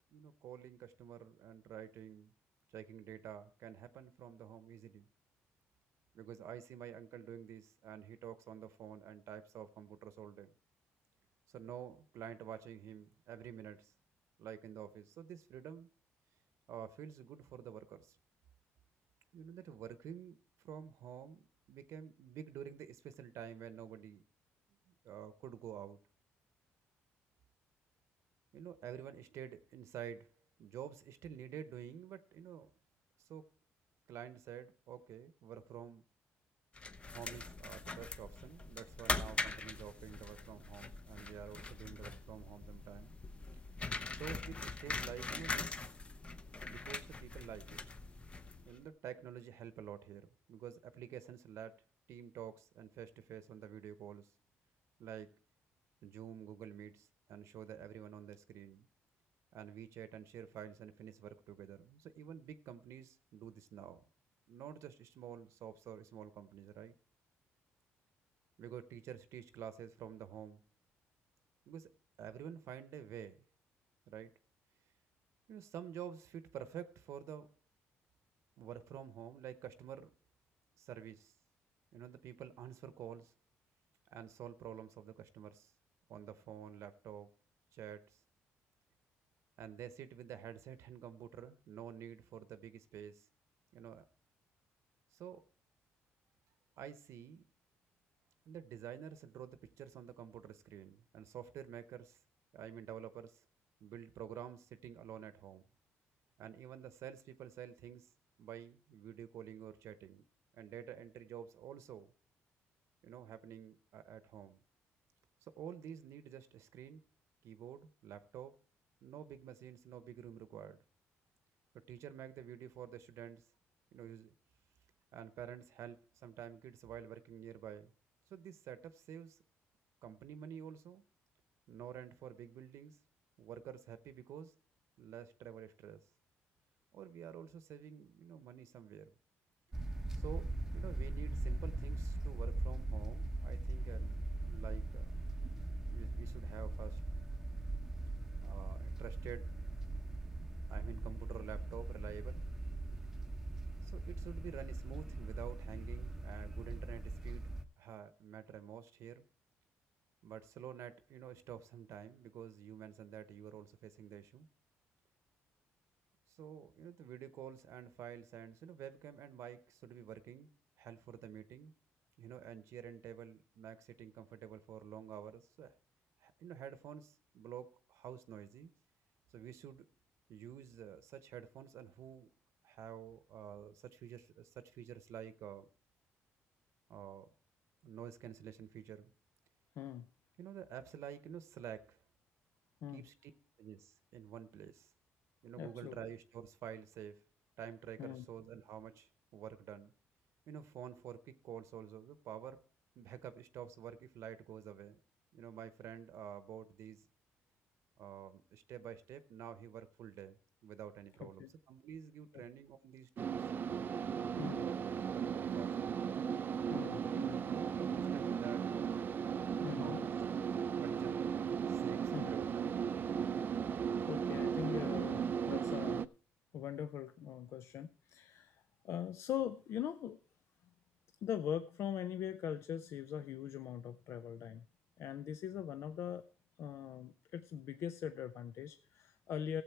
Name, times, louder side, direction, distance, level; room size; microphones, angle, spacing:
voice 1, 0.1-2.3 2.7-5.1 6.1-10.5 11.5-13.9 14.4-15.9 16.7-18.2 19.3-20.4 20.6-24.2 24.9-26.0 28.5-30.3 30.6-32.7 33.3-33.4 34.1-36.0 37.0-43.1 44.1-45.9 46.6-47.8 48.7-51.8 52.1-54.3 55.0-55.3 56.0-58.9 59.5-64.0 64.5-66.9 68.6-70.6 71.7-71.9 72.2-73.4 74.1-74.3 75.5-77.5 78.6-80.1 80.8-81.3 81.9-83.3 84.1-85.7 86.1-87.3 87.7-88.2 89.6-93.3 93.7-94.0 95.1-95.4 96.8-97.4 98.5-102.2 102.5-103.4 103.8-105.6 106.4-108.1 108.4-110.2 110.5-112.1 113.0-114.6 115.4-117.0 117.4-118.5 119.0-120.8 121.9-123.4 123.9-124.3 125.1-127.9 128.3-129.4 130.0-131.0 131.7-133.0 133.4-134.5 135.0-136.0 136.9-139.1 140.2-140.5 140.7-144.2 144.5-145.1 145.6-147.0 148.4-149.5 150.7-152.4 153.8-159.3 160.2-164.5 166.3-170.5 170.8-171.7 172.2-175.7 176.2-178.7 179.3-179.8 180.3-182.3 182.6-185.7 186.9-187.3 187.8-189.1 190.4-192.0 192.9-193.3 193.6-194.9 195.4-197.2 197.6-199.9 200.5-202.6 203.0-205.0 205.3-207.1 208.0-213.5 214.2-215.7 217.4-219.1 219.7-220.0 220.8-221.2 221.7-222.7, right 9 dB, 75° right, 0.8 m, -50 dB
sound 1, 36.7-48.8, left 3 dB, 25° left, 0.7 m, -43 dB
sound 2, 139.7-157.6, right 2 dB, 10° right, 0.9 m, -40 dB
voice 2, 195.6-196.0 198.0-198.2 211.2-211.5 212.3-212.4 214.4-214.7 216.7-217.5 219.6-220.1 222.1-222.3 224.0-226.1 226.5-230.2 231.2-234.6 235.0-236.2 236.6-239.6, left 9 dB, 65° left, 0.5 m, -41 dB
sound 3, 213.2-226.1, right 7 dB, 45° right, 0.4 m, -36 dB
15.0 x 7.8 x 4.5 m
cardioid pair, 120°, 5 cm